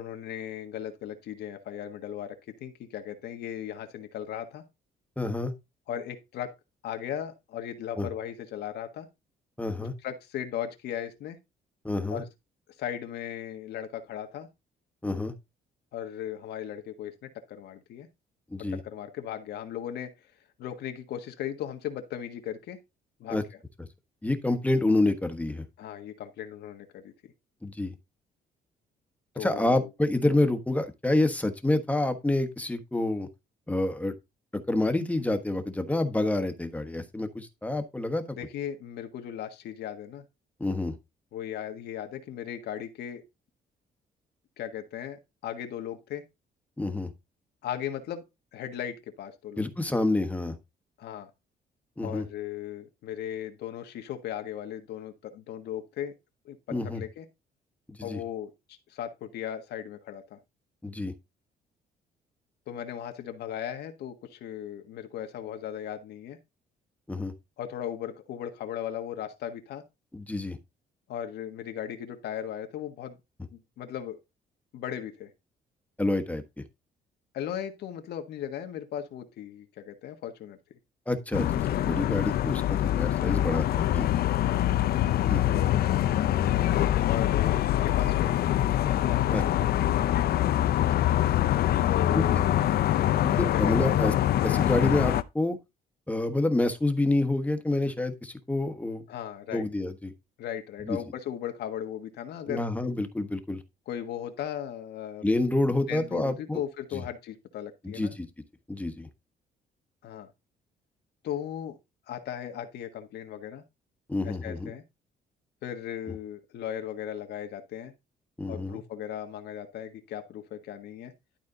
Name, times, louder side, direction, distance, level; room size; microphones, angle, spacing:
voice 1, 0.0-4.6 5.9-6.5 6.8-9.1 9.8-11.4 12.1-12.3 12.8-14.5 15.9-18.1 18.6-20.1 20.6-22.8 23.2-23.4 25.8-27.3 29.3-29.9 38.3-40.2 41.3-43.2 44.6-46.2 47.6-48.2 48.5-49.7 51.0-51.3 52.0-56.1 56.4-57.3 58.0-60.4 62.7-66.4 67.6-69.8 71.1-73.2 73.5-74.2 74.7-75.3 77.3-80.6 84.4-84.7 87.0-88.6 90.8-91.1 91.9-92.6 93.5-94.1 99.1-99.7 100.4-102.6 103.9-105.2 105.9-108.1 110.0-110.3 111.2-111.8 112.1-113.6 114.2-114.8 115.6-117.9 118.5-121.1, left 10 dB, 85° left, 1.5 m, -37 dB
voice 2, 5.2-5.5 8.0-8.1 9.6-9.9 11.8-12.2 15.0-15.3 18.5-18.8 23.3-23.4 23.8-23.9 24.2-25.6 27.6-27.9 29.3-33.3 33.7-34.1 34.5-38.4 40.6-40.9 46.8-47.1 49.6-50.6 52.0-52.3 56.7-57.0 57.9-58.2 60.8-61.1 67.1-67.3 70.1-70.6 76.0-76.6 81.1-84.1 85.3-85.7 89.3-89.7 92.1-92.4 93.2-94.1 94.4-95.6 96.1-99.0 99.5-100.1 100.9-101.0 102.5-103.6 105.2-106.6 106.9-107.0 107.8-108.3 108.7-109.1 114.1-114.7 118.4-118.8, left 2 dB, 10° left, 1.3 m, -28 dB
sound 1, 81.3-95.2, left 12 dB, 65° left, 0.6 m, -24 dB
12.0 x 4.2 x 4.0 m
cardioid pair, 110°, 17 cm